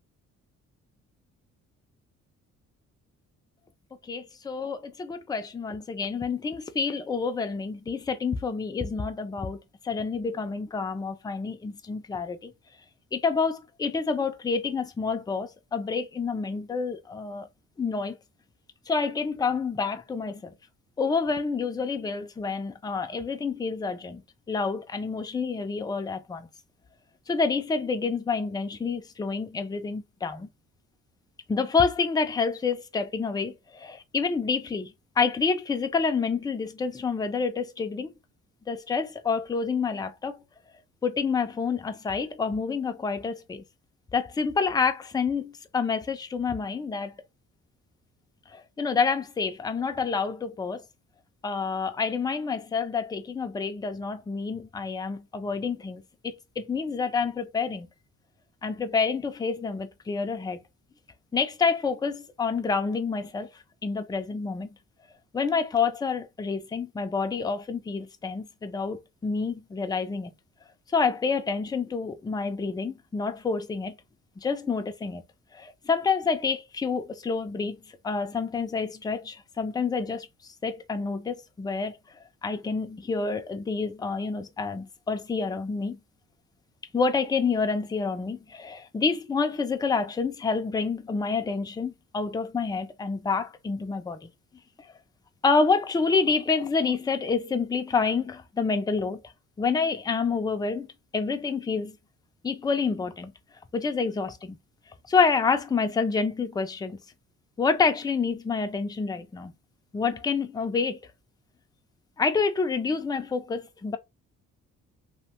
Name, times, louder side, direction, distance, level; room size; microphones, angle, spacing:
voice 1, 4.1-9.6 9.8-12.5 13.1-17.5 17.8-18.2 18.9-20.5 21.0-24.2 24.5-26.5 27.3-30.5 31.5-38.1 38.7-40.4 41.0-43.6 44.1-47.1 48.5-50.8 51.4-57.9 58.6-60.6 61.3-63.5 63.8-64.7 65.3-70.3 70.9-74.0 74.4-75.2 75.5-77.8 78.0-80.3 80.6-81.9 82.4-86.0 86.9-94.3 95.4-99.2 99.6-100.9 101.1-102.0 102.4-103.3 103.7-104.6 105.1-107.0 107.6-109.5 109.9-111.0 112.2-114.0, left 5 dB, 15° left, 0.4 m, -28 dB
2.8 x 2.1 x 2.8 m
cardioid pair, 90°, 30 cm